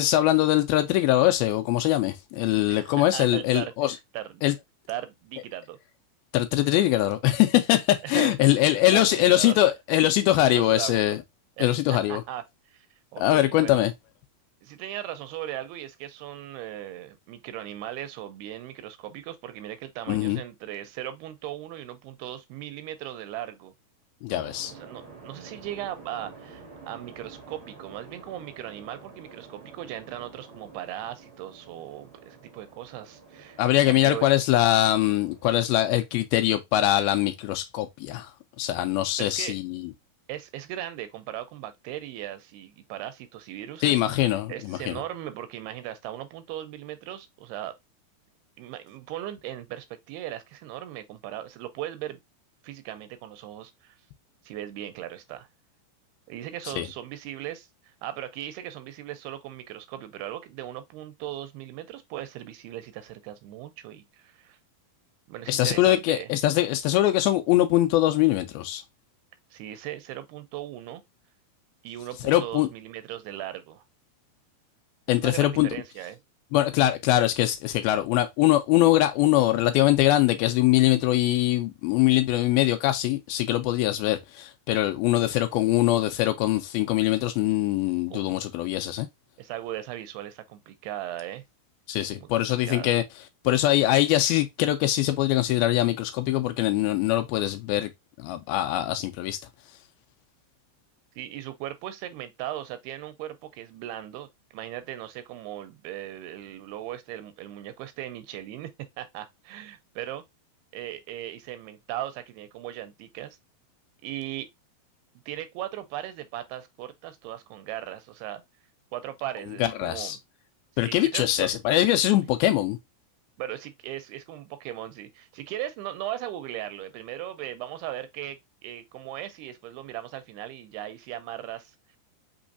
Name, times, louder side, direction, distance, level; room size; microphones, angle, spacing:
voice 1, 0.0-3.9 4.4-4.5 6.3-11.2 11.6-12.2 13.2-13.9 20.1-20.4 24.2-24.7 33.6-38.3 38.6-39.9 43.8-45.0 56.8-56.9 65.5-68.8 72.2-72.7 75.1-75.7 76.5-89.1 91.9-93.0 93.4-97.9 98.2-99.4 119.6-120.2 120.8-122.8, left 14 dB, 80° left, 2.4 m, -22 dB
voice 2, 2.7-4.4 4.9-5.8 8.0-8.3 8.6-9.6 10.5-11.0 11.6-12.4 12.7-12.9 13.1-13.8 14.6-23.7 24.7-34.3 39.2-39.6 40.3-47.7 48.6-52.2 52.6-54.0 54.5-55.5 56.3-64.6 65.3-66.3 69.5-71.0 71.8-73.8 75.1-76.2 88.1-88.3 89.4-91.4 92.2-92.9 101.2-108.7 109.0-110.2 110.7-113.4 114.0-114.5 115.3-118.4 118.9-120.2 120.8-121.5 123.4-132.0, right 13 dB, 90° right, 2.8 m, -38 dB
sound 1, 24.3-35.7, right 4 dB, 70° right, 1.2 m, -49 dB
6.2 x 3.1 x 2.7 m
omnidirectional pair, 4.5 m